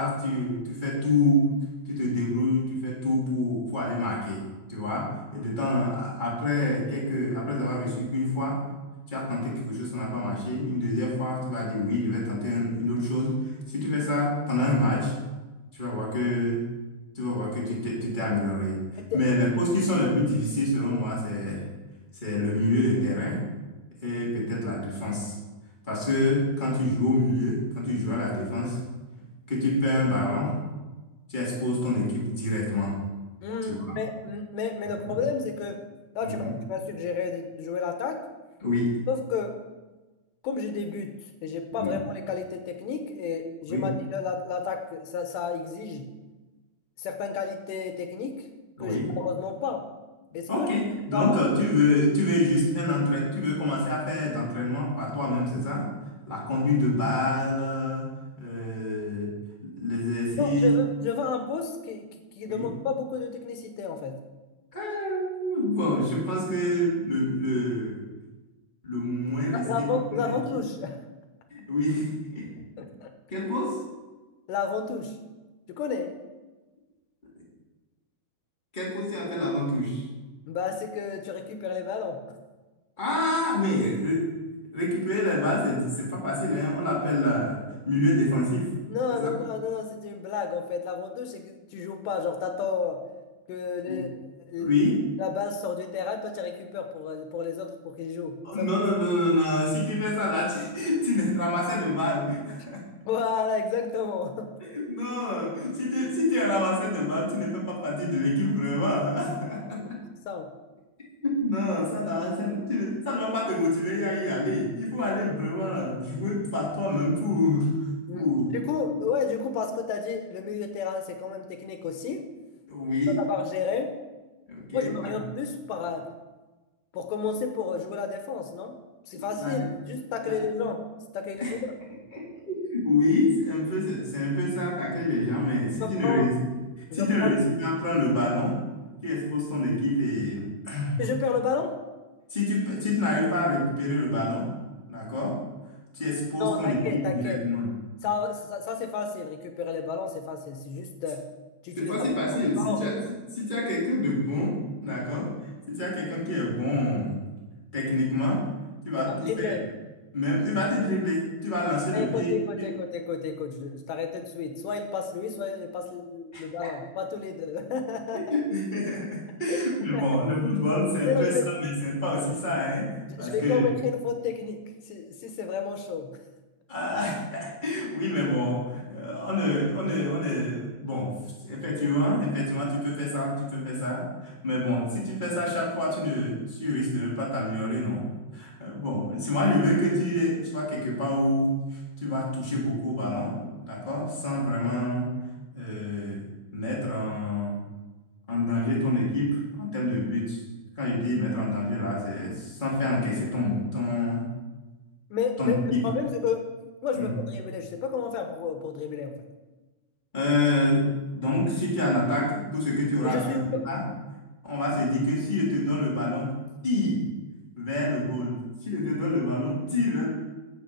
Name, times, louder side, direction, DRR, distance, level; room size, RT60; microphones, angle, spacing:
voice 1, 0.0-1.5 1.9-8.6 9.1-15.1 15.7-16.6 17.1-18.8 19.1-21.6 22.2-23.4 24.0-25.3 25.9-28.8 29.5-30.5 31.3-33.0 33.7-33.8 35.0-35.2 36.2-36.5 38.6-38.9 41.8-42.0 43.7-43.9 48.8-49.1 50.5-55.9 56.3-58.1 58.4-59.3 59.6-60.7 62.5-62.7 64.7-68.0 68.8-70.5 71.5-72.9 73.3-73.8 77.2-77.3 78.7-80.0 83.0-84.3 84.7-88.7 89.1-89.3 93.9-94.0 94.6-95.0 98.4-102.8 104.6-110.0 111.2-117.7 118.1-118.6 118.9-119.0 122.7-123.2 124.5-125.2 129.1-129.7 130.2-130.4 131.4-131.5 132.1-136.3 136.9-138.6 139.0-141.0 142.3-144.5 144.9-145.4 145.9-147.7 151.8-153.0 153.3-155.3 155.7-157.2 157.7-158.4 158.8-159.6 160.1-162.7 166.3-166.4 168.1-173.7 176.7-181.1 181.4-188.0 188.3-191.5 192.0-193.3 193.6-195.1 195.5-196.3 196.5-197.6 198.3-200.4 200.8-204.3 205.4-205.8 206.9-207.2 210.1-210.9 211.1-213.8 214.4-216.3 216.6-217.0 217.6-220.1, left 1 dB, 10° left, -5 dB, 3.2 m, -27 dB
voice 2, 33.4-35.8 36.2-38.2 39.1-39.6 40.4-41.1 41.4-46.1 47.0-48.4 48.8-49.9 50.3-50.7 51.1-51.4 60.4-64.2 69.5-71.0 72.8-73.1 74.5-75.2 75.7-76.1 80.5-82.2 88.9-93.0 93.5-94.1 94.5-94.7 95.2-98.7 103.1-104.6 109.8-109.9 110.3-110.5 118.1-122.2 123.2-123.9 124.7-126.1 126.9-128.7 129.1-130.8 131.1-131.6 135.8-136.3 136.9-137.4 141.0-141.8 146.4-147.4 148.0-151.3 151.6-152.1 152.6-152.9 159.0-159.6 161.9-168.4 169.5-169.6 169.9-170.0 171.1-171.5 173.1-176.1 205.1-206.5 206.8-209.2 213.0-213.6, left 6 dB, 85° left, 6 dB, 3.3 m, -31 dB
12.0 x 7.7 x 7.2 m, 1.2 s
omnidirectional pair, 4.8 m